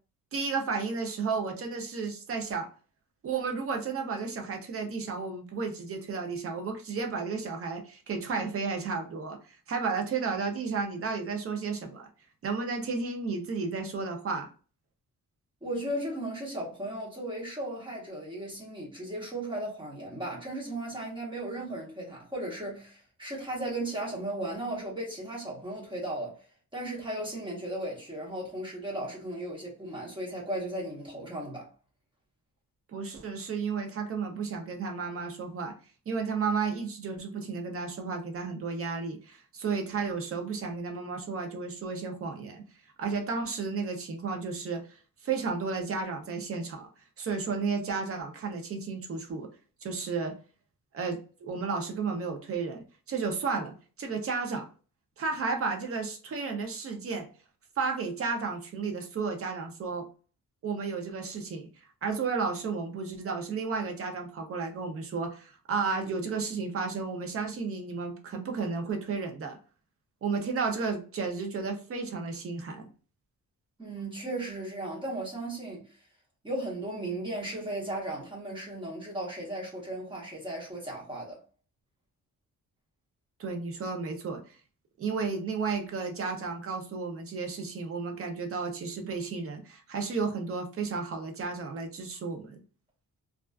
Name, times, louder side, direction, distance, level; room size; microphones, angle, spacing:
voice 1, 0.3-2.7 3.2-12.1 12.4-14.5 32.9-35.7 36.1-42.6 43.0-46.9 47.2-49.5 49.8-50.4 50.9-54.7 55.2-57.3 57.8-60.1 60.6-61.7 62.0-69.6 70.2-72.9 83.4-84.6 85.0-92.6, right 4 dB, 40° right, 0.5 m, -33 dB
voice 2, 15.6-31.7 73.8-76.0 76.4-81.4, right 1 dB, 15° right, 0.8 m, -36 dB
2.4 x 2.2 x 2.3 m
wide cardioid pair, 160°, 35 cm